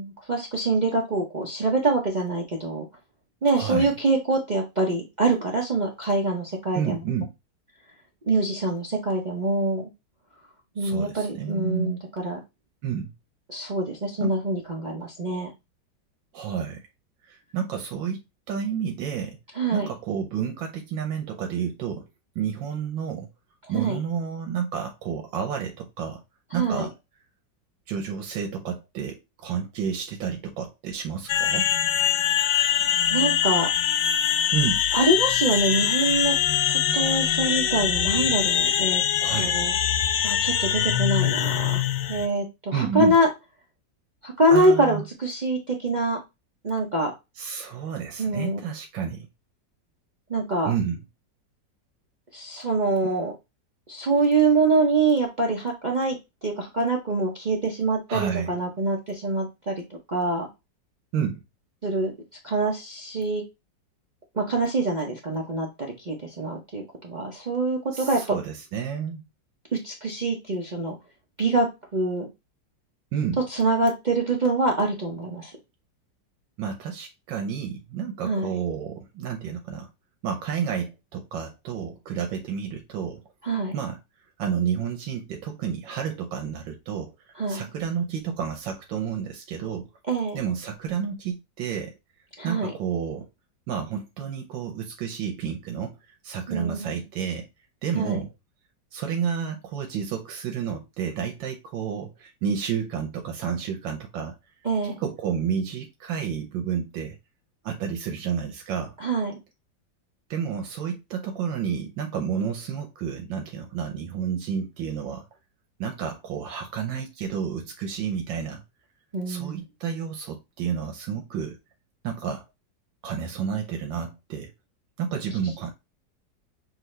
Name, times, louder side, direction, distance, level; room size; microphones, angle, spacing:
voice 1, 0.0-2.8 3.4-7.0 8.2-9.8 10.8-12.4 13.5-15.5 19.5-19.9 23.7-24.0 26.5-26.9 33.1-33.7 34.9-36.4 36.7-39.0 39.4-39.7 40.2-41.8 42.1-43.3 44.2-46.2 46.6-47.1 48.2-48.6 50.3-50.7 52.3-53.3 53.9-56.2 56.4-59.8 60.1-60.5 61.8-62.1 62.4-63.4 64.3-68.4 69.7-70.9 71.4-72.3 73.5-75.5 78.2-78.5 83.4-83.8 87.4-87.7 90.1-90.4 92.4-92.7 96.5-97.0 97.9-98.2 104.6-105.0 109.0-109.4 119.1-119.6, right 2 dB, 50° right, 0.5 m, -25 dB
voice 2, 3.5-3.9 6.7-7.3 10.8-12.0 12.8-13.1 14.2-14.3 16.3-16.8 17.2-18.2 18.5-19.4 19.7-22.1 22.3-23.3 23.7-26.2 26.5-26.9 27.9-31.7 34.5-34.8 39.2-39.6 42.7-43.2 44.5-45.0 47.4-49.3 50.7-51.0 58.1-58.5 61.1-61.4 67.9-69.2 73.1-73.4 76.6-79.9 80.2-83.2 83.7-84.0 84.4-87.1 87.5-89.9 90.3-91.9 92.4-93.3 93.7-97.5 97.8-98.3 98.9-104.3 104.8-107.2 107.6-108.9 110.3-115.3 115.8-118.6 119.3-121.6 122.0-122.4 123.0-124.5 125.0-125.7, right 7 dB, 90° right, 1.5 m, -30 dB
sound 1, 31.3-42.3, left 10 dB, 80° left, 1.2 m, -23 dB
6.3 x 2.7 x 3.2 m
omnidirectional pair, 2.0 m